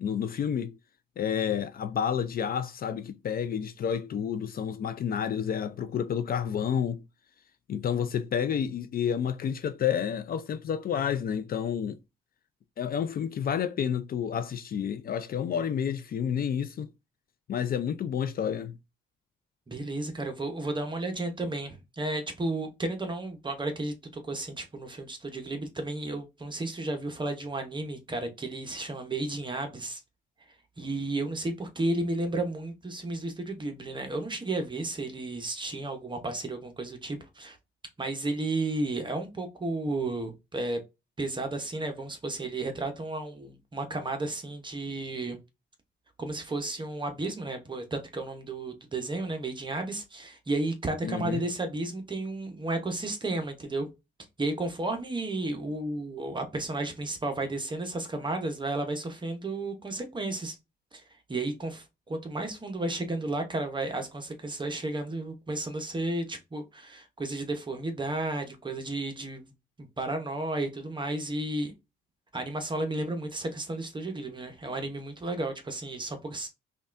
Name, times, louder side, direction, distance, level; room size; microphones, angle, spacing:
voice 1, 0.0-0.8 1.2-7.0 7.7-12.0 12.8-16.9 17.5-18.8 51.0-51.4, left 8 dB, 50° left, 0.4 m, -30 dB
voice 2, 19.7-30.0 30.8-37.6 38.0-40.8 41.2-45.4 46.2-53.9 54.4-60.6 60.9-61.0 61.3-69.5 69.8-71.7 72.3-76.5, right 2 dB, 25° right, 0.8 m, -33 dB
5.2 x 2.3 x 2.5 m
cardioid pair, 90°, 20 cm